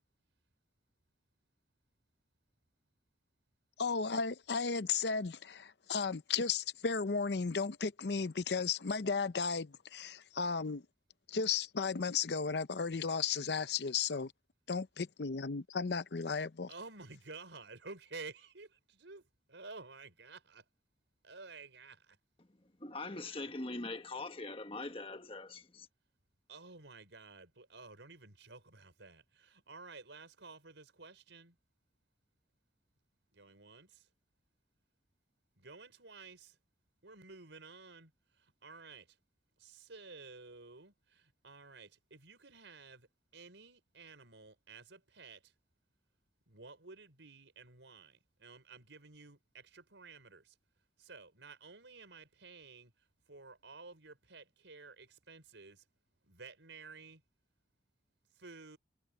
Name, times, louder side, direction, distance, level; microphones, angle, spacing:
voice 1, 3.8-10.8 11.3-14.3 14.7-16.7, left 5 dB, 65° left, 0.7 m, -34 dB
voice 2, 16.7-19.2 19.5-20.4 21.2-22.2 23.1-23.5 26.5-31.6 33.3-34.1 35.6-36.6 37.0-38.1 38.4-39.1 39.6-43.1 43.3-45.5 46.5-50.5 51.0-52.9 53.3-55.8 56.2-57.2 58.4-58.8, right 3 dB, 85° right, 5.4 m, -52 dB
voice 3, 22.8-25.9, left 2 dB, 30° left, 1.4 m, -42 dB
head